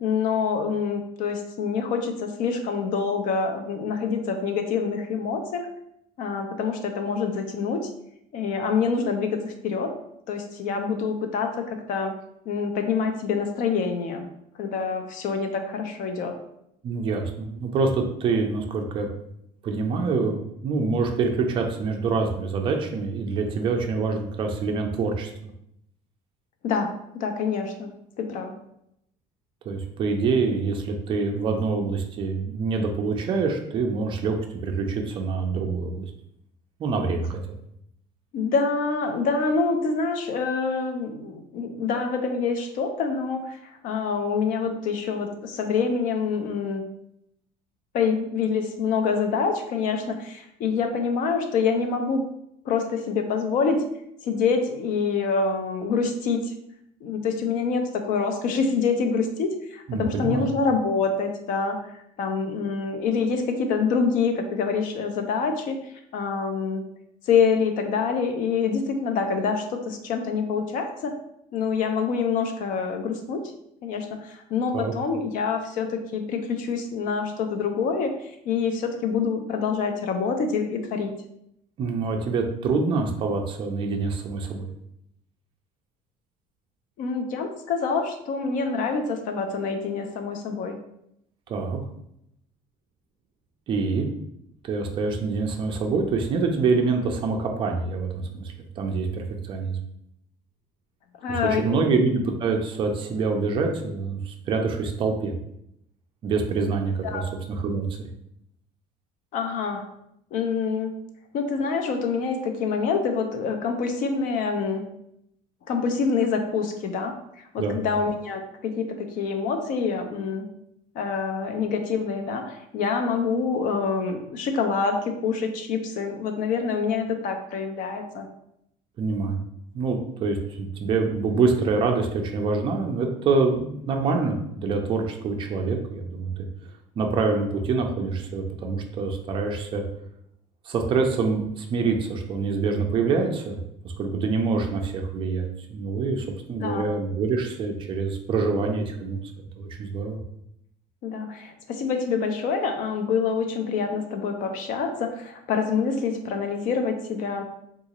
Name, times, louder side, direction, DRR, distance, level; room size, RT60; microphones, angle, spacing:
voice 1, 0.0-5.7 6.2-7.9 8.3-9.9 10.3-12.1 12.5-14.3 14.6-16.3 26.6-27.9 28.2-28.5 38.3-46.8 47.9-52.3 52.6-53.8 54.2-56.5 57.0-61.8 62.2-65.8 66.1-66.8 67.3-71.1 71.5-73.4 73.8-81.1 87.0-90.8 101.2-101.9 107.0-107.3 109.3-109.8 110.3-110.9 111.3-114.8 115.7-117.1 117.5-120.5 120.9-128.3 146.6-146.9 151.0-157.4, left 5 dB, 50° left, 5 dB, 0.5 m, -26 dB
voice 2, 16.8-19.1 19.6-25.5 29.7-36.1 36.8-37.6 59.9-60.5 74.7-74.9 81.8-84.7 91.5-91.8 93.7-94.1 94.6-99.8 101.3-105.3 106.2-108.1 117.6-117.8 129.0-129.4 129.7-136.5 137.0-139.8 140.7-143.6 144.0-149.2 149.6-150.2, right 4 dB, 30° right, 3 dB, 0.4 m, -26 dB
3.7 x 2.4 x 2.9 m, 0.76 s
cardioid pair, 175°, 17 cm